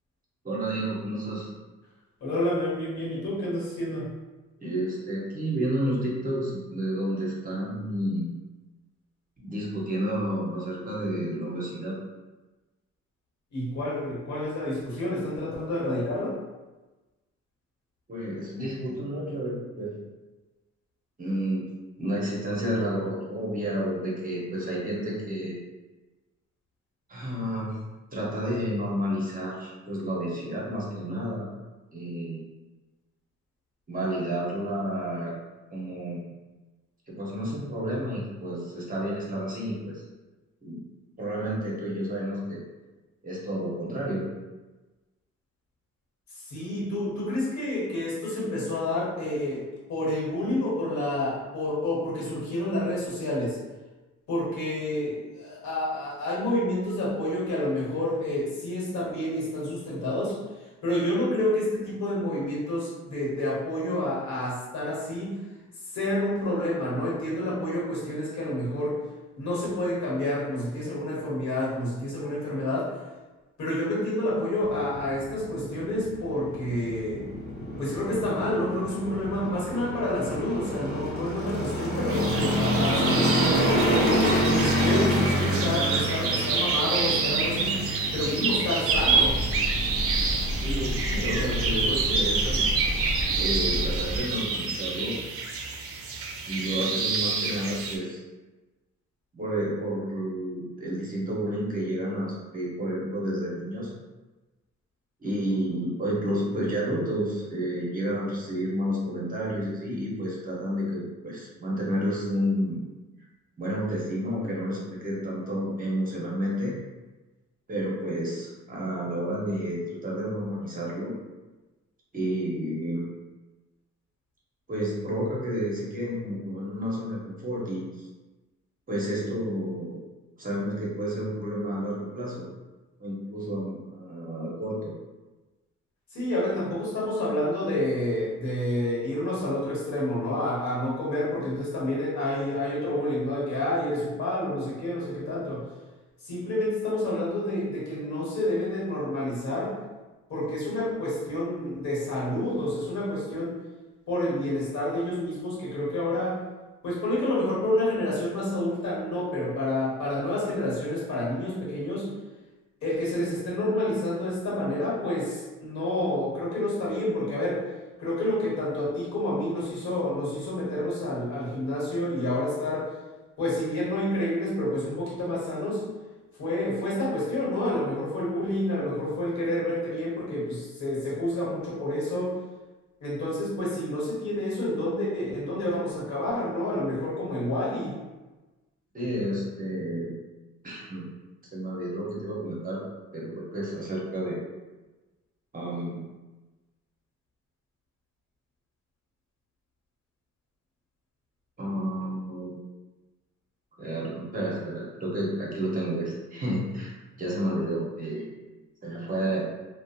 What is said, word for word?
Hola Diego, ¿cómo estás? Hola, hola, Naim, bien, bien. ¿Y tú qué andas haciendo? Este, aquí viendo unos TikToks de donde están discutiendo acerca de la obesidad. ¿Y cuál, cuál es la discusión? ¿Están tratando de erradicarla? Pues discuten mucho de pues, mm, la existencia de la gordofobia o de que pues hay gente que ah, trata de normalizar pues la obesidad más que nada, eh, validarla como que pues no es un problema y que pues está bien estar así, pues probablemente tú y yo sabemos que es todo lo contrario. Sí, ¿tú, tú crees que, que esto se empezó a dar eh, por el bullying o por la, por, o porque surgieron las redes sociales? Porque a- a- hay movimientos de apoyo que a lo mejor eh, sí están bien y están sustentados, pero yo no creo que este tipo de movimientos de, de apoyo a, a estar así sean un problema, ¿no? Entiendo el apoyo a cuestiones que a lo mejor no se pueden cambiar, como si tienes alguna deformidad, como si tienes alguna enfermedad, pero yo no entiendo el apoyo a, a estas cuestiones porque, pues creo que está mal, ¿no? Creo que es un problema más que nada para la salud, o sea, no, no en una cuestión de, de comparación con otros. Pues si quieres, si quieres estar, estar, estar mamado o estar algo así, pero mínimo estar sano. Sí, yo también pienso que eso, eh, tratar de normalizarlo, y yo a veces más que nada, pues, por, el por el distinto bullying que llegan a sufrir, por ejemplo, desde niños, y, o incluso pues ya adultos eh, llegan a recibir malos comentarios y así, y pues tratan de que, pues, mantenerles un buena autoestima o que no les afecte tanto emocionalmente, pero pues a la hora de tratar de normalizarlo, y pues provoca que se queden como en una zona de confort y pues esto sabemos que puede ser un problema a largo plazo o incluso a, a corto. Sí, a ver, tampoco estamos hablando de, de irnos al otro extremo, ¿no? A, a no comer, porque entonces también hay, hay otro bullying, ¿no? De que, ay, eres un palo, no sé qué, no sé qué tanto. Simplemente estamos hablando de, de que no se debe de normalizar porque es una cuestión de salud, o sea, es una cuestión por el bienestar de ellos mismos que creo que ahora, pues ponle que a lo mejor para una generación más adulta no, pero para, para nuevas generaciones, para niños pequeños el que se les esté normalizando de esta manera, pues no, creo que no está bien, porque a ver, creo que lo que tanto a ti como a mí nos hizo, nos hizo meternos al, al gimnasio y ahora estar, pues si bien no increíbles, pero pues un poquito más sanos, fue, fue esta cuestión, ¿no? A lo mejor fue el bullying, a lo mejor fue el querer verte bien, porque pues se, se juzga mucho por eso. Entonces, pues si no se tiene eso, ¿en dónde, en dónde vamos a acabar, ¿no? A lo mejor como el Wall-E. Sí, este, se me olvidó lo que te iba a comentar, pero creo que es acerca de, am, am, eh, espera, espera, creo que aquí lo tengo, este, ya se me olvidó, eh, se me fue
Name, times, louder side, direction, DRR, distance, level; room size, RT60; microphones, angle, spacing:
voice 1, 0.4-1.5 4.6-8.3 9.4-11.9 18.1-19.9 21.2-21.6 22.0-25.6 27.1-27.8 28.1-31.5 31.9-32.5 33.9-35.3 35.7-36.3 37.1-40.0 40.6-40.8 41.2-42.6 43.2-44.3 84.9-85.2 90.6-92.7 93.4-95.1 96.5-98.2 99.3-103.9 105.2-112.8 113.6-116.7 117.7-121.1 122.1-123.0 124.7-128.1 128.9-130.0 130.4-132.5 133.0-134.9 188.9-190.1 190.6-191.0 191.5-192.8 193.1-194.4 195.5-196.0 201.6-202.5 203.8-206.9 207.2-208.3 208.8-209.4, equal, 30° right, -5 dB, 0.7 m, -30 dB
voice 2, 2.2-4.1 13.5-16.4 46.3-53.6 54.3-60.4 60.8-65.4 65.9-69.0 69.4-72.9 73.6-77.3 77.8-84.0 84.5-87.8 88.1-89.4 136.1-145.6 146.2-149.7 150.3-153.6 154.1-156.4 156.8-162.1 162.8-167.6 168.0-172.9 173.4-175.8 176.4-182.4 183.0-188.0, left 1 dB, 65° left, -6 dB, 1.1 m, -29 dB
sound 1, 74.6-94.0, equal, 35° left, 0.7 m, -29 dB
sound 2, 82.1-98.0, right 4 dB, 50° right, 0.4 m, -28 dB
sound 3, 88.9-94.2, equal, 5° left, 1.1 m, -30 dB
2.7 x 2.1 x 2.4 m, 1.2 s
cardioid pair, 90°, 30 cm